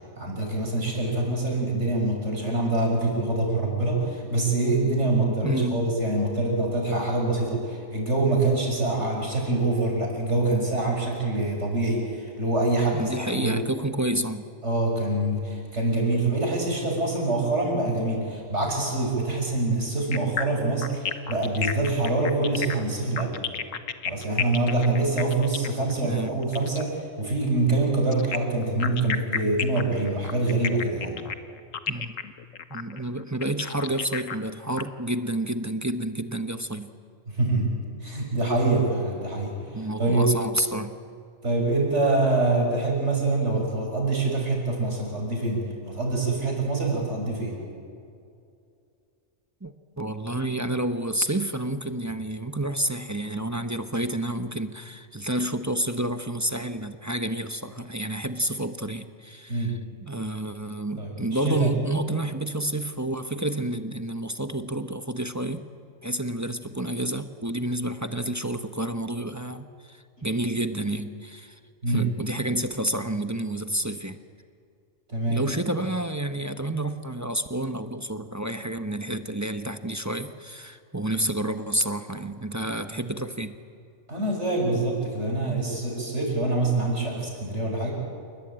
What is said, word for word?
عندك مثلا الشتاء اللي فات مثلا الدنيا ما مطرتش، اي نعم ده فيه غضب من ربنا، بس الدنيا ما مطرتش امم خالص يعني، مطرت نطرت حاجات بسيطه. الجو ما كانش ساقع بشكل اوفر، لا الجو كان ساقع بشكل طبيعي، اللي هو اي حد دي مثلا. حقيقة الجو كان كويس اه. اه كان كان جميل. فبقيت احس الشتاء في مصر مؤخرا بقى جميل، بعكس الصيف بقيت احس ان الصيف مؤخرا في مصر بقى بيزداد حراره كل صيف عن الصيف اللي قبله. خلاص يعني احنا النهارده احنا لسه اهو في نص خمسه ولا في امم اول خمسه، وفي من كام يوم كانت درجه الحراره كانت اتنين كانت اتنين واربعين وحاجات غريبه كده يعني. ما ما بقتش حر جه في صيف، بقت حر جدا جدا جدا جدا جه في صيف. دي حقيقه فعلا، دي حقيقه. الموضوع بقى صعب طيب. الصراحة. طيب انت تحب مثلا لو لو تقضي الشتاء في حته في مصر تقضي فين؟ لو تقضي الصيف في حته في مصر تقضي فين؟ والله انا لو الصيف انا ممكن يعني ممكن اروح الساحل، يعني لو انا عندي رفاهيه ان انا ممكن الثلاث شهور بتوع الصيف دول اروح فيهم الساحل هتبقى حاجه جميله الصراحه، يعني احب الصيف اكتر يعني. امم آه طيب برضه الشتاء. النقطه اللي انا حبيت فيها الصيف هو فكره ان ان المواصلات والطرق بتبقى فاضيه شويه، بحيث ان المدارس بتكون اجازه، ودي بالنسبه لحد نازل شغل في القاهره الموضوع بيبقى جميل جدا يعني. ف- ودي حاجه امم نسيتها الصراحه من ضمن مميزات الصيف يعني. لو تمام. شتا بقى يعني اتمنى اروح اسوان او الاقصر او اي حاجه من الحتت اللي هي اللي تحت دي شويه، ونفسي اجربها الصراحه يعني. انت تحب تروح فين؟ انا زيك بالظبط كده، انا الص- الصيف لو انا مثلا عندي شقه في اسكندريه ولا حاجه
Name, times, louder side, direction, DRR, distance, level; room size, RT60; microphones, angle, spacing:
voice 1, 0.2-13.7 14.6-23.4 24.0-31.2 37.3-40.3 41.4-47.6 59.5-59.8 61.0-61.7 71.8-72.1 75.1-75.4 84.1-87.9, right 2 dB, 60° right, 0 dB, 6.6 m, -25 dB
voice 2, 5.4-5.9 12.9-14.5 26.0-26.4 31.9-32.1 32.7-36.9 39.7-41.0 49.6-65.7 66.0-71.6 71.9-74.2 75.3-83.5, right 1 dB, 15° right, 8 dB, 0.9 m, -29 dB
sound 1, 20.1-26.9 28.1-34.8, left 7 dB, 80° left, 1.5 m, -32 dB
28.5 x 21.0 x 8.9 m, 2.5 s
omnidirectional pair, 1.3 m